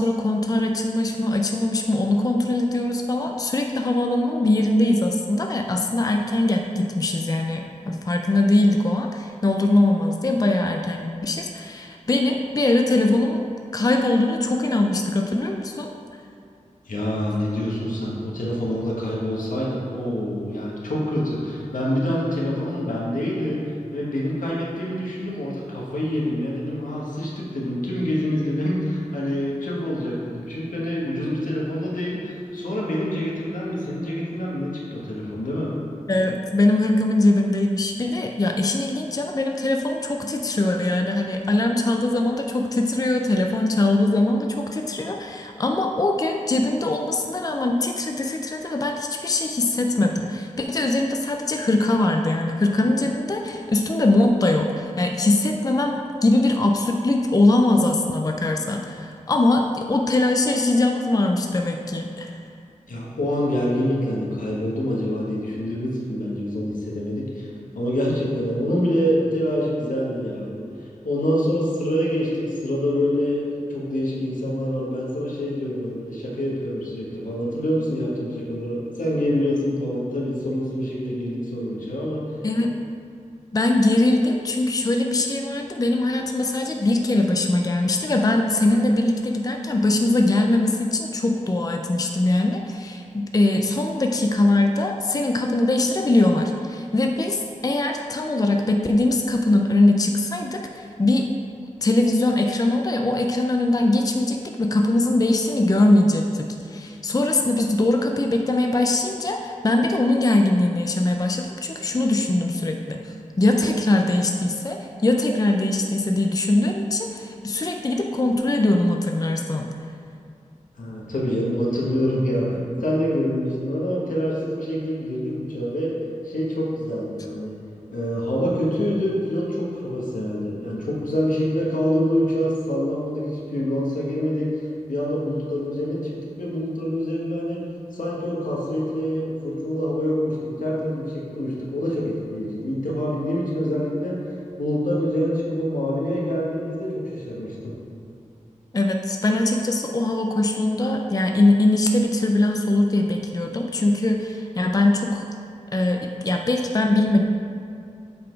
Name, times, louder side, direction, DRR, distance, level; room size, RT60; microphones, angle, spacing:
voice 1, 0.0-13.5 13.7-15.9 36.1-62.4 82.4-82.7 83.5-101.3 101.8-119.7 148.7-155.2 155.7-157.2, left 2 dB, 30° left, 3 dB, 0.4 m, -21 dB
voice 2, 16.8-35.7 62.9-82.2 120.8-125.9 126.2-127.5 127.9-134.6 134.9-137.6 137.9-147.7, equal, 85° left, -5 dB, 1.5 m, -26 dB
7.6 x 4.1 x 4.6 m, 2.5 s
wide cardioid pair, 75°, 13 cm